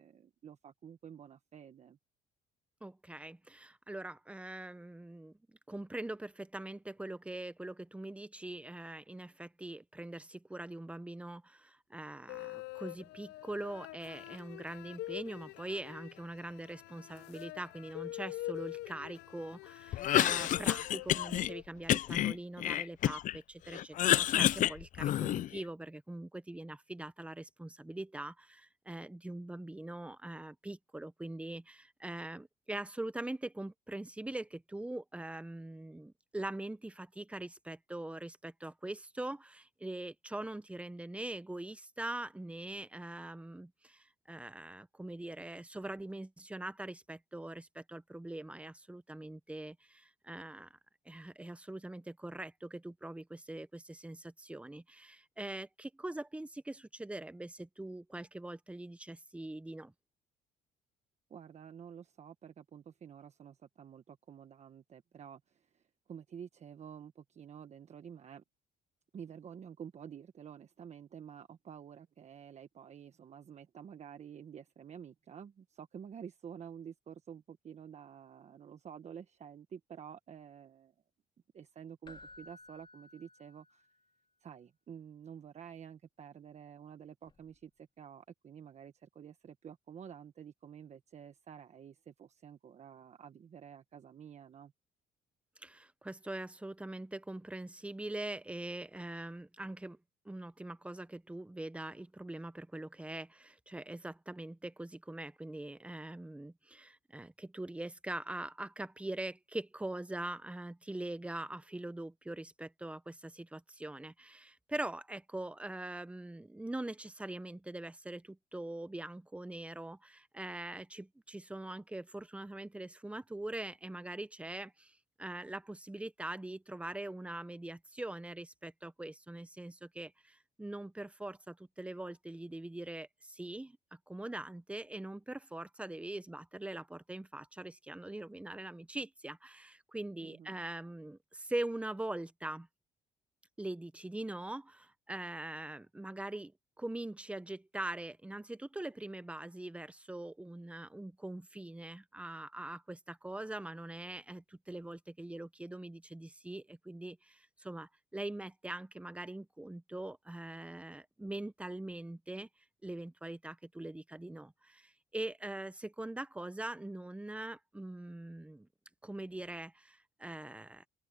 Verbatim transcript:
ehm, lo fa comunque in buona fede. Okay. Allora, ehm, comprendo perfettamente quello che quello che tu mi dici. Ehm, in effetti prendersi cura di un bambino, ehm, così piccolo è è un grande impegno, ma poi è anche una grande responsabilità, quindi non c'è solo il carico, ehm, pratico, come dicevi, cambiare il pannolino, dare le pappe, eccetera, eccetera, ma c'è anche poi il carico emotivo, perché comunque ti viene affidata la responsabilità, ehm, di un bambino, ehm, piccolo. Quindi, ehm, è assolutamente comprensibile che tu, ehm, lamenti fatica rispetto rispetto a questo, e ciò non ti rende né egoista né, ehm, ehm, come dire, sovradimensionata rispetto rispetto al problema. È assolutamente ehm, è è assolutamente corretto che tu provi queste queste sensazioni. Ehm, che cosa pensi che succederebbe se tu qualche volta gli dicessi di no? Guarda, non lo so perché appunto finora sono stata molto accomodante, però come ti dicevo un pochino dentro di me mi vergogno anche un po' a dirtelo onestamente, ma ho paura che lei poi insomma smetta magari di essere mia amica. So che magari suona un discorso un pochino da, non lo so, adolescenti, però eh, essendo comunque qui da sola, come ti dicevo, sai, mm, non vorrei anche perdere una delle poche amicizie che ho e quindi magari cerco di essere più accomodante di come invece sarei se fossi ancora a vivere a casa mia, no? Questo è assolutamente comprensibile e, ehm, anche un'ottima cosa che tu veda il problema per quello che è, cioè esattamente così com'è, quindi, ehm, ehm, che tu riesca a a capire che cosa, ehm, ti lega a filo doppio rispetto a questa situazione. Però ecco, ehm, non necessariamente deve essere tutto bianco o nero, ehm, ci ci sono anche fortunatamente le sfumature e magari c'è ehm, la possibilità di trovare una mediazione rispetto a questo, nel senso che non per forza tutte le volte gli devi dire sì, accomodante, e non per forza devi sbatterle la porta in faccia rischiando di rovinare l'amicizia. Quindi, Mhm. ehm, se una volta le dici di no, ehm, magari cominci a gettare innanzitutto le prime basi verso un un confine a a a questa cosa, ma non è, ehm, tutte le volte che glielo chiedo mi dice di sì e quindi, insomma, lei mette anche magari in conto, ehm, mentalmente l'eventualità che tu le dica di no. E, ehm, seconda cosa non, mhmm, come dire, ehm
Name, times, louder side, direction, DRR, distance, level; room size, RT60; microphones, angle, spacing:
voice 1, 0.0-2.0 61.3-68.4 69.1-80.9 81.5-83.9 84.4-94.7 140.2-140.6, right 8 dB, 40° right, 1.3 m, -50 dB
voice 2, 2.8-50.7 51.1-59.9 95.6-100.0 100.2-133.8 134.1-142.7 143.6-146.5 146.8-162.5 162.8-168.7 169.0-170.9, right 1 dB, 5° right, 0.9 m, -43 dB
sound 1, 12.3-21.6, left 17 dB, 90° left, 0.7 m, -45 dB
Cough, 19.9-21.5 21.9-23.4 23.7-25.6, left 12 dB, 50° left, 0.4 m, -29 dB
Keyboard (musical), 82.0-84.0 87.3-87.4, left 3 dB, 25° left, 2.4 m, -56 dB
open air
cardioid pair, 110°, 17 cm